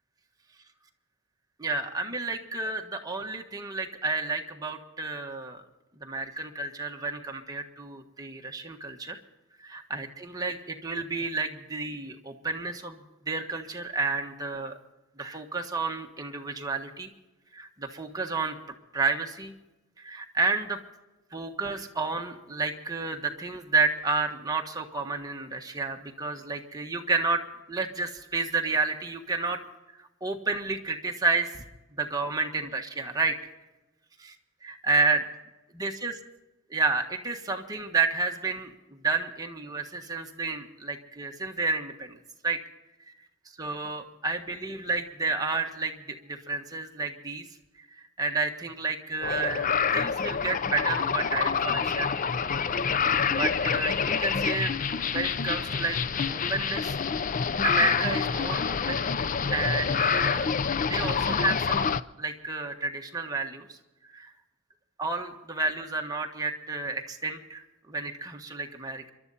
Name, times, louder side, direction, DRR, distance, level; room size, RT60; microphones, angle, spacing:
voice 1, 1.6-5.6 6.0-9.2 9.6-14.7 15.2-17.1 17.5-18.5 18.9-19.5 20.0-20.8 21.3-27.4 27.7-29.6 30.2-31.5 32.0-33.4 34.2-34.3 34.6-35.2 35.8-36.1 36.7-38.7 39.0-42.2 42.4-42.6 43.1-43.2 43.6-47.4 47.9-52.3 53.3-54.7 55.1-56.0 56.3-57.0 57.6-59.1 59.5-60.5 60.9-61.9 62.2-63.8 64.1-64.3 65.0-69.1, right 3 dB, 15° right, 2 dB, 1.5 m, -30 dB
sound 1, 49.2-62.0, left 6 dB, 40° left, 0.5 m, -27 dB
28.0 x 12.0 x 4.2 m, 1.0 s
head